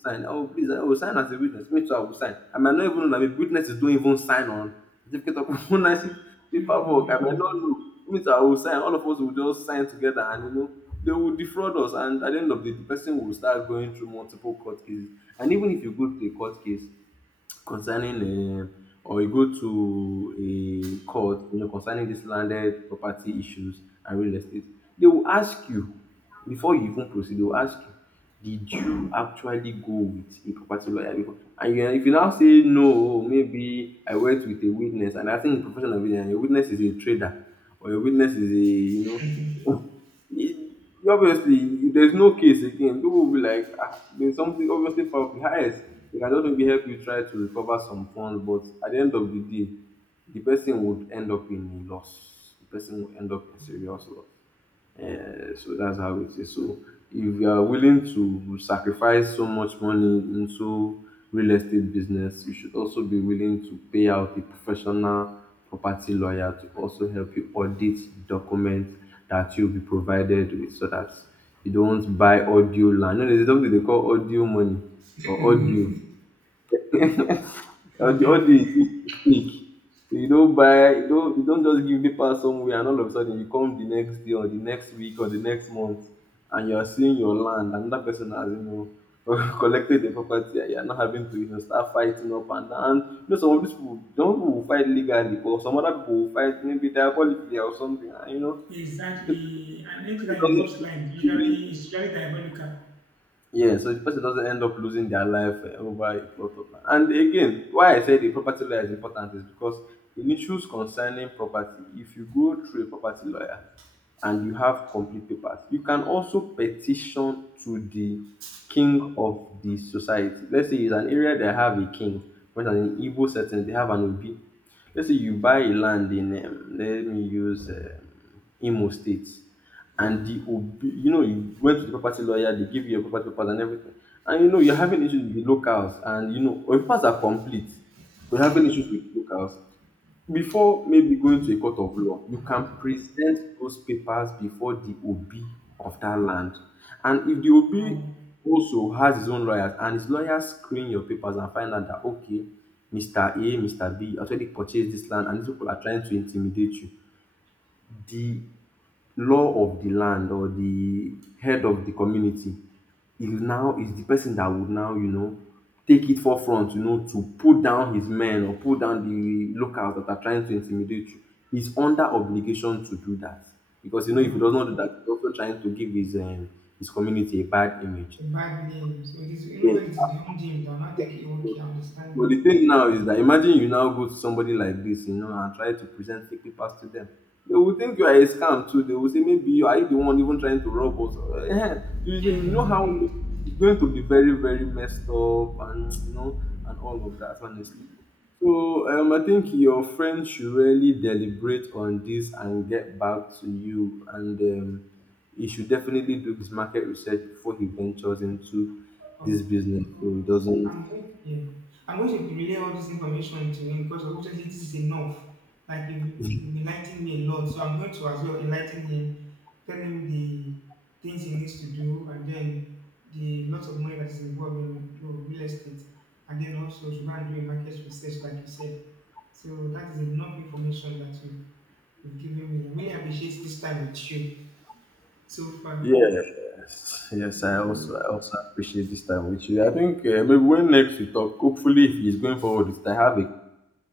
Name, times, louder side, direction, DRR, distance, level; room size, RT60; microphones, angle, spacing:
voice 1, 0.0-4.7 5.1-6.2 6.5-7.8 8.1-10.7 11.0-15.1 15.4-16.8 17.7-18.7 19.1-22.7 23.0-23.7 24.0-24.6 25.0-25.9 26.3-27.8 28.4-37.3 37.8-39.2 39.7-39.8 40.3-40.7 41.0-45.8 46.1-49.7 50.3-52.2 52.7-53.4 53.7-54.2 55.0-56.8 57.1-61.0 61.3-65.3 65.8-68.9 69.3-71.2 71.6-74.8 75.3-75.9 76.7-77.7 78.0-78.9 79.3-79.5 80.1-86.0 86.5-88.9 89.3-93.0 93.3-98.6 100.4-100.7 101.2-101.6 103.5-109.8 110.2-113.6 114.2-118.2 118.7-122.2 122.6-124.3 124.9-128.0 128.6-129.4 129.7-133.8 134.3-137.6 138.3-139.5 140.3-145.5 145.8-146.5 146.8-148.0 148.4-152.5 152.9-156.8 158.1-158.4 159.2-162.6 163.2-165.4 165.9-171.1 171.5-173.4 173.9-176.5 176.8-178.1 179.6-180.1 181.0-181.1 181.4-181.5 182.1-187.1 187.5-191.8 192.1-193.1 193.6-196.3 196.7-197.7 198.4-204.8 205.4-208.7 209.3-210.7 216.2-216.4 235.8-243.3, left 1 dB, 10° left, 12 dB, 0.3 m, -23 dB
voice 2, 6.6-7.4 15.3-15.5 20.8-21.0 22.1-22.2 39.0-39.7 53.6-53.8 75.2-76.0 77.9-78.4 79.1-79.2 85.1-85.2 98.7-102.8 113.8-113.9 118.4-118.6 137.9-138.5 142.4-143.0 145.7-145.8 147.8-148.1 174.1-174.6 178.2-182.3 192.1-193.0 197.1-197.2 197.6-197.9 209.0-209.3 209.9-210.2 210.6-215.2 215.7-219.1 219.7-220.5 221.0-222.6 223.0-225.7 226.3-228.7 229.4-231.4 232.0-234.3 235.3-235.9 237.3-238.0, right 1 dB, 70° right, 1 dB, 1.3 m, -32 dB
Mechanical drone, 190.0-197.1, left 2 dB, 80° left, 1.9 m, -31 dB
10.0 x 5.5 x 5.2 m, 0.88 s
head